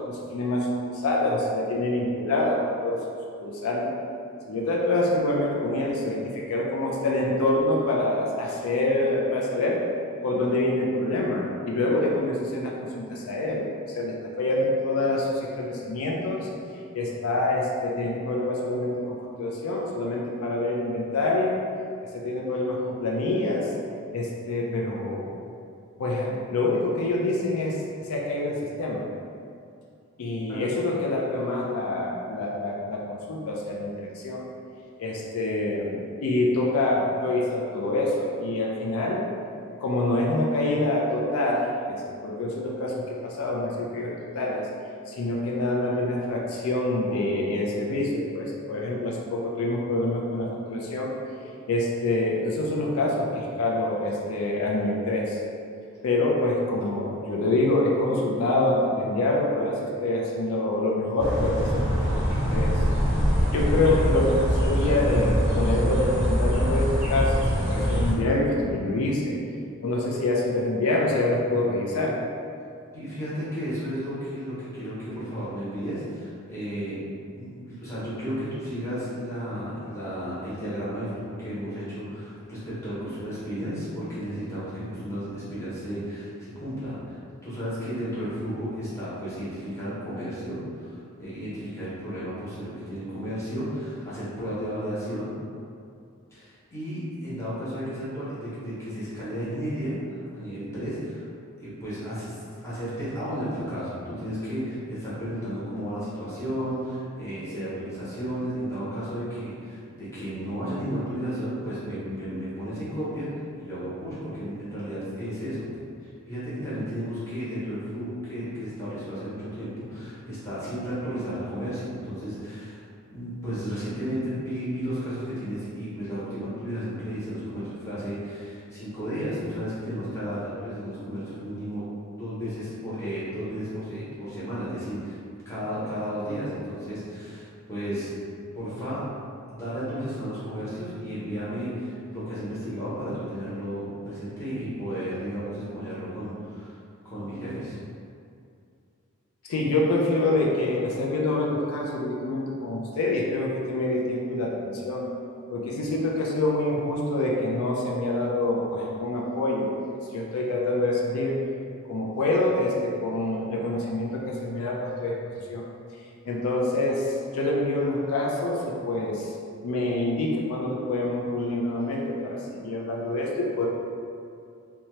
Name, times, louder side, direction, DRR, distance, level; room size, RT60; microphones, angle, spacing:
voice 1, 0.0-3.0 3.4-3.9 4.5-9.8 10.2-16.5 16.9-21.6 22.1-23.7 24.1-25.3 26.0-29.1 30.2-34.4 35.0-39.3 39.8-44.7 45.1-51.1 51.7-55.4 56.0-62.2 62.5-62.8 63.5-69.4 69.8-72.2 149.4-155.1 155.5-159.7 160.1-161.4 161.9-165.2 165.5-165.6 166.3-169.3 169.6-173.7, left 2 dB, 85° left, -2 dB, 0.4 m, -26 dB
sound 1, 61.2-68.1, equal, 15° right, 0.9 m, -24 dB
voice 2, 72.9-77.1 77.3-95.3 96.3-101.2 101.6-115.7 116.0-131.8 132.2-135.1 135.4-138.1 138.5-139.0 139.5-146.8 147.0-147.8, equal, 15° left, -11 dB, 0.8 m, -33 dB
2.7 x 2.2 x 3.0 m, 2.4 s
head